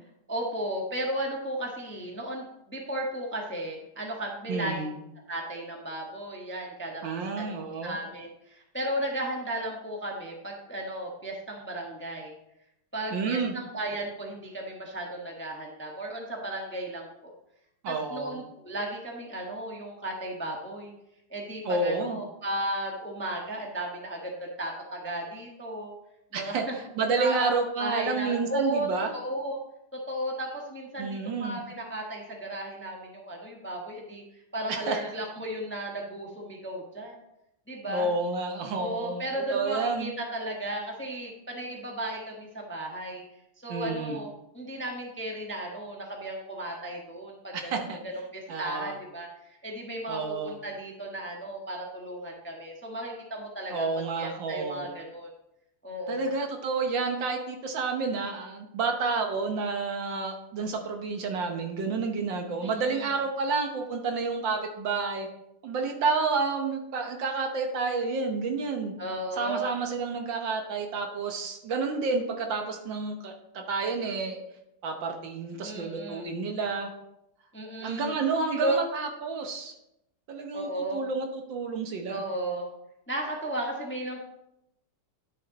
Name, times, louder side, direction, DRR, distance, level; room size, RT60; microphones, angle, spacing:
voice 1, 0.3-4.9 5.3-7.0 7.4-7.5 7.8-12.3 12.9-17.3 17.9-20.9 21.3-25.9 26.3-26.6 27.2-27.5 27.8-29.6 29.9-37.1 37.7-38.1 38.8-43.2 43.6-47.7 48.3-49.3 49.6-53.9 54.2-55.3 55.8-56.3 62.6-63.2 69.0-69.7 75.6-76.3 77.5-78.1 78.5-78.8 80.5-81.0 82.1-82.7 83.1-84.2, right 1 dB, 10° left, 0 dB, 0.9 m, -34 dB
voice 2, 4.5-5.0 7.0-8.0 13.1-13.5 17.8-18.4 21.6-22.2 26.3-26.7 27.0-29.1 31.0-31.6 34.7-35.1 37.9-39.2 39.5-40.1 43.7-44.2 47.5-48.0 48.5-49.0 50.1-50.6 53.7-54.9 56.1-65.3 65.6-68.9 69.4-74.4 74.8-76.9 77.8-79.7 80.3-82.2, right 4 dB, 65° right, 4 dB, 1.6 m, -30 dB
10.0 x 6.3 x 4.0 m, 0.83 s
omnidirectional pair, 2.4 m